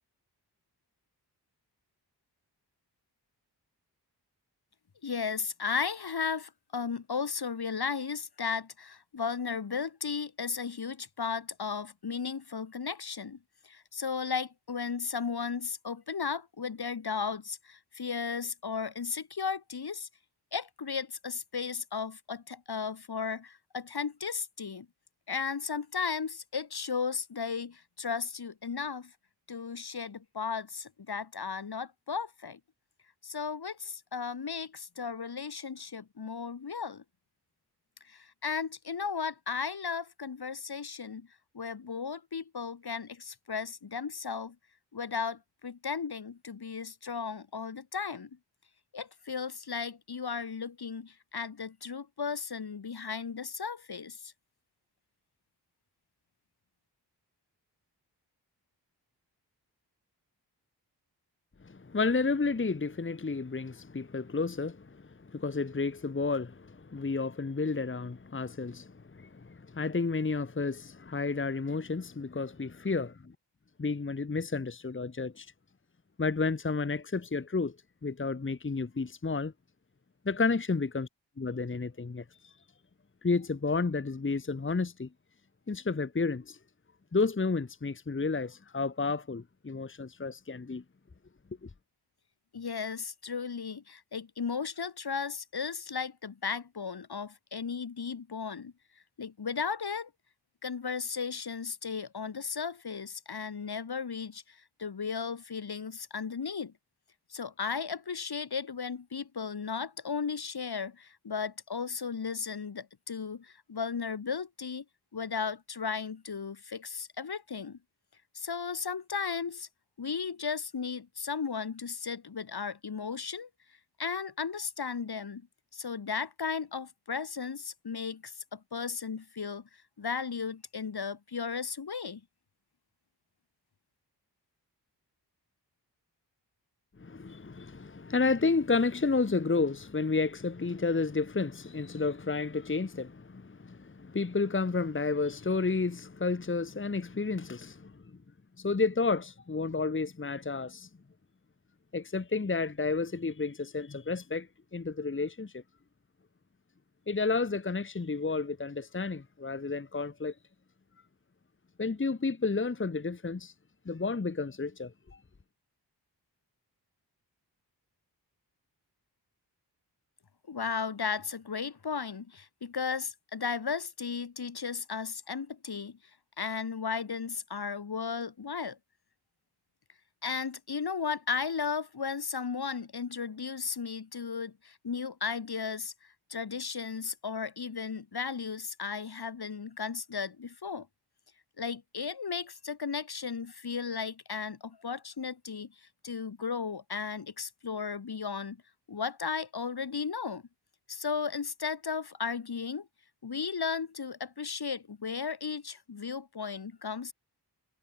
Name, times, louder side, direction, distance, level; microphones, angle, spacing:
voice 1, 5.0-13.4 13.6-20.1 20.5-24.9 25.3-29.1 29.5-32.6 33.2-37.0 38.1-41.3 41.5-44.6 44.9-48.3 48.9-54.3 92.5-98.7 99.2-100.1 100.6-106.7 107.3-114.8 115.1-117.8 118.3-119.7 120.0-123.5 124.0-125.4 125.7-129.6 130.0-132.2 170.5-176.0 176.4-178.8 180.2-185.9 186.3-190.9 191.6-195.7 196.0-198.6 198.9-200.4 200.9-202.9 203.2-207.1, left 6 dB, 65° left, 2.4 m, -35 dB
voice 2, 61.6-73.3 73.8-75.5 76.2-77.8 78.0-79.5 80.2-81.1 81.4-82.5 83.2-85.1 85.7-86.6 87.1-90.8 91.6-91.7 137.0-148.2 148.6-150.9 151.9-155.6 157.1-160.3 161.8-163.5 163.8-165.2, left 4 dB, 30° left, 1.2 m, -31 dB
wide cardioid pair, 95°, 41 cm